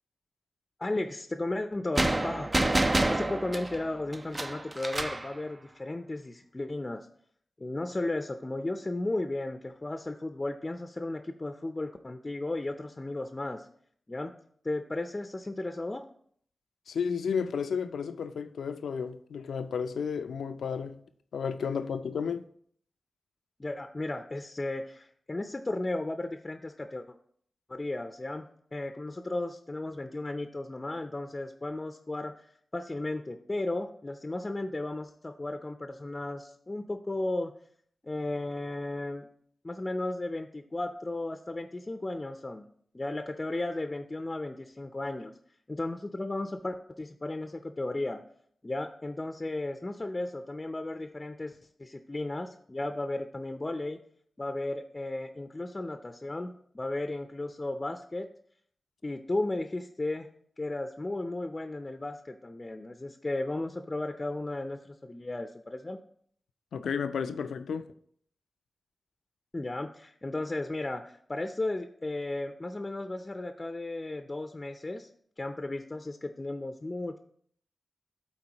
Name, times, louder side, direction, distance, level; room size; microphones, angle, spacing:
voice 1, 0.8-7.1 7.6-13.7 14.1-14.4 14.6-16.1 23.6-27.0 27.7-28.4 28.7-37.5 38.0-39.3 39.6-42.7 42.9-45.3 45.7-48.2 48.6-54.0 54.4-58.3 59.0-60.3 60.6-66.0 69.5-75.1 75.4-77.2, left 2 dB, 30° left, 0.5 m, -35 dB
sound 1, 2.0-5.3, right 2 dB, 30° right, 0.4 m, -28 dB
voice 2, 16.9-21.0 21.3-22.4 66.7-67.9, left 6 dB, 85° left, 0.4 m, -32 dB
12.0 x 4.1 x 2.9 m
cardioid pair, 45°, 0 cm